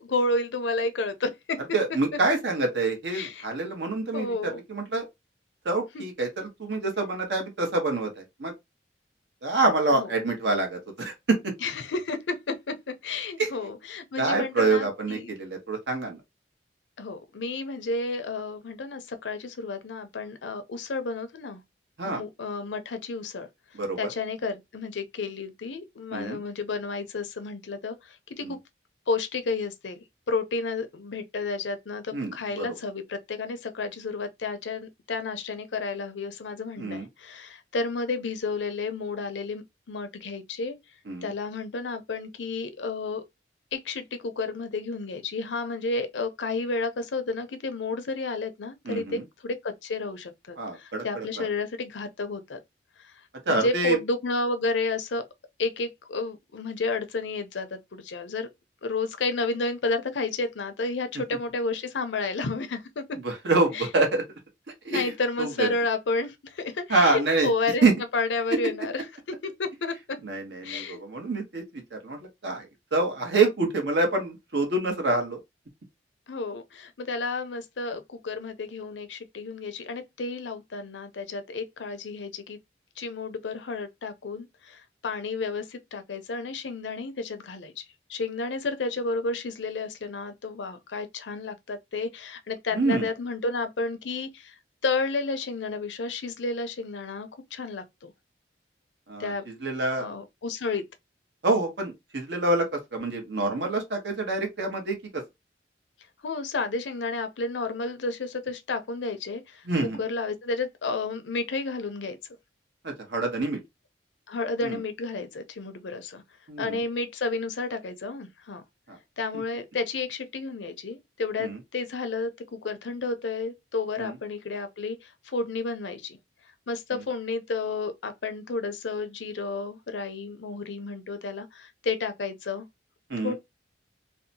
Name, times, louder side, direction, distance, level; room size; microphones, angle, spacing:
voice 1, 0.0-1.6 3.1-3.5 4.1-4.6 5.9-6.0 9.9-10.1 11.6-12.8 13.0-15.3 17.0-21.6 22.0-23.5 24.0-28.6 29.1-40.8 41.2-43.2 43.7-52.6 53.0-53.1 53.5-55.2 55.6-58.5 58.8-63.2 63.7-63.9 64.9-69.1 69.4-70.2 70.6-71.0 76.3-82.6 83.0-87.8 88.1-94.6 94.8-98.1 99.2-99.4 100.0-100.8 106.2-112.2 114.3-116.2 116.6-118.6 119.2-126.2 126.7-132.6 133.2-133.3, left 3 dB, 90° left, 0.6 m, -31 dB
voice 2, 1.7-4.3 4.7-5.0 5.6-8.5 9.4-11.5 13.4-13.5 14.2-16.2 22.0-22.2 23.7-24.1 26.1-26.4 28.4-28.5 32.1-32.6 36.8-37.1 41.1-41.3 48.9-49.2 50.6-51.5 53.5-54.0 63.2-64.2 64.8-65.1 65.4-65.7 66.9-67.5 67.8-67.9 70.2-71.6 71.9-72.2 72.4-75.4 92.7-93.1 99.1-99.3 99.6-100.1 101.4-105.2 109.7-110.0 112.8-113.6 114.6-114.8 116.5-116.8 118.9-119.0 121.4-121.6 124.0-124.1 133.1-133.3, right 3 dB, 75° right, 0.9 m, -26 dB
2.7 x 2.1 x 2.6 m
head